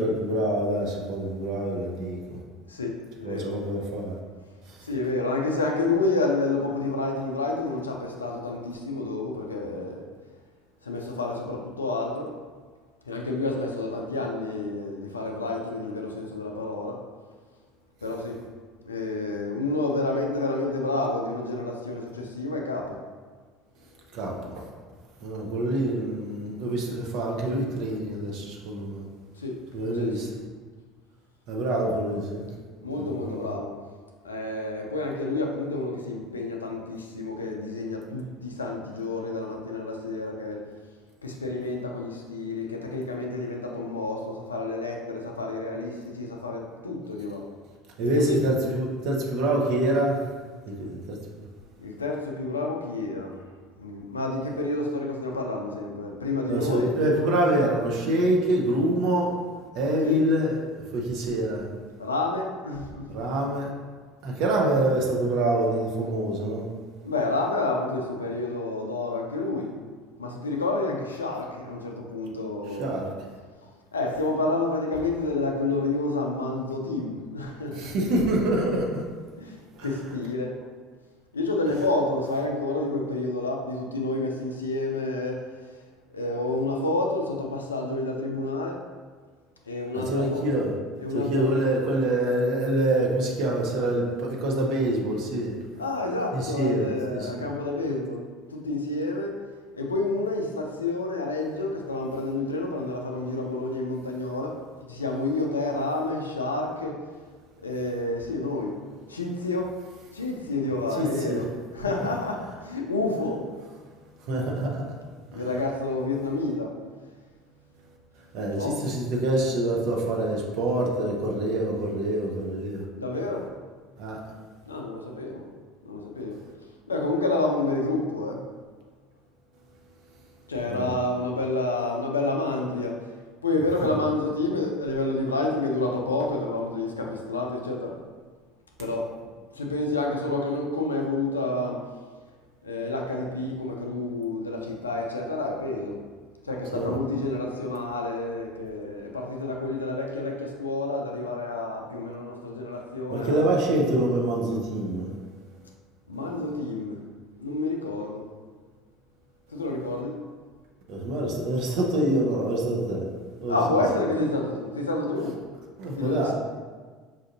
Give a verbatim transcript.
Bravo, adesso quando bravo lo dico. Sì, vero. Da fare. Sì, è vero, anche se anche lui dopo di writing writing non ci ha pestato tantissimo dopo perché si è messo a fare soprattutto altro e anche lui ha smesso da tanti anni di fare writing nel vero senso della parola. Però sì, eh, uno veramente veramente bravo di una generazione successiva è Capo. Capo. No, quello lì ho visto che fa anche lui training adesso secondo me. Sì. L'ho visto. È bravo per esempio. Molto molto bravo. Eh, poi anche lui appunto è uno che si impegna tantissimo, che disegna tutti i santi giorni dalla mattina alla sera, che, che sperimenta con gli stili, che tecnicamente è diventato un mostro, sa fare le lettere, sa fare i realistici, sa fare tutto di nuovo. E invece il terzo più, terzo più bravo chi era? Il terzo più, il terzo più bravo chi era? Ma di che periodo storico stiamo parlando sempre? Prima di... No, so, i più bravi erano Shake, Grumo, Evil, poi chi c'era? Rame. Rame. Anche Rame è stato bravo, famoso, no? Beh, Rame ha avuto questo periodo d'oro anche lui, ma se ti ricordi anche Shark a un certo punto. Shark. Eh, stiamo parlando praticamente della gloriosa Manzo Team. Che stile. Io ho delle foto, sai ancora di quel periodo là, di tutti noi messi insieme. Eh, ho una foto sotto passaggio da tribunale. E una foto anch'io. Anch'io quelle, quelle, le, come si chiama? Sarà qualche cosa da baseball, sì. Ah, esatto, insieme, sì, sì. A campo da baseball, tutti insieme. E poi una in stazione a Reggio, che stavamo prendendo il treno per andare a fare un giro a Bologna in Montagnola. Ci siamo io, te, Rame, Shark, eh, sì, noi, Cizio, Cizio, Cizio. U F O, il ragazzo vietnamita. Eh, Cizio si si è andato a fare sport, correva, correva, correva. Davvero? Ah. No, non lo sapevo, non lo sapevo. Beh, comunque eravamo un bel gruppo, eh. Cioè era una bella, una bella mandria. Poi è vero che la Manzo Team a livello di writing è durato poco, avevamo degli scambi strati, eccetera. Però se pensi anche solo a come è evoluta eh, l'H D P come crew della città, eccetera, è peso. Cioè che è stato multigenerazionale, che è partito da quelli della vecchia vecchia scuola ad arrivare a più o meno la nostra generazione. Ma che l'aveva scelto il nome Manzo Team? Manzo Team? Non mi ricordo. Tu te lo ricordi? Ma era stato, era stato io, no, era stato te. Ah, può essere che sei stato, sei stato tu? No, può essere.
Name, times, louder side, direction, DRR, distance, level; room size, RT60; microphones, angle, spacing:
voice 1, 0.0-2.4 3.2-4.2 4.7-4.9 24.1-24.7 25.2-29.0 29.7-30.3 31.5-32.4 33.0-33.5 48.0-50.3 50.7-51.2 56.5-59.3 59.7-61.7 63.1-63.7 64.2-66.7 72.8-73.1 77.7-79.1 79.7-79.9 89.9-90.7 91.1-95.6 96.3-97.3 111.0-111.4 111.8-111.9 114.2-115.0 115.3-115.4 118.3-122.8 124.0-124.2 130.7-130.9 133.8-134.0 146.7-147.0 153.1-155.1 160.9-163.1 163.4-163.8 165.8-166.3, right 1 dB, 60° right, -1 dB, 0.8 m, -26 dB
voice 2, 2.7-3.5 4.8-10.1 10.8-12.3 13.1-17.0 18.0-18.4 18.9-23.0 29.4-30.2 32.8-33.7 34.2-40.6 41.2-47.4 48.1-48.4 51.8-53.4 53.8-57.4 60.0-60.2 62.0-63.1 67.0-69.8 70.2-73.0 73.9-77.9 79.4-80.6 81.3-85.8 86.1-88.8 89.7-90.4 91.0-91.6 95.8-99.4 99.7-107.0 107.6-108.8 109.1-109.7 110.1-111.5 111.7-113.5 115.3-116.8 118.6-118.8 123.0-123.5 124.7-125.5 125.8-126.4 126.9-128.4 130.5-133.0 133.4-138.0 138.8-139.1 139.5-141.8 142.6-146.0 146.4-153.4 156.1-157.0 157.4-158.3 159.5-160.2 163.5-165.4 166.0-166.3, left 2 dB, 85° left, 2 dB, 0.4 m, -29 dB
5.5 x 2.5 x 2.6 m, 1.5 s
figure-of-eight pair, 65°, 0 cm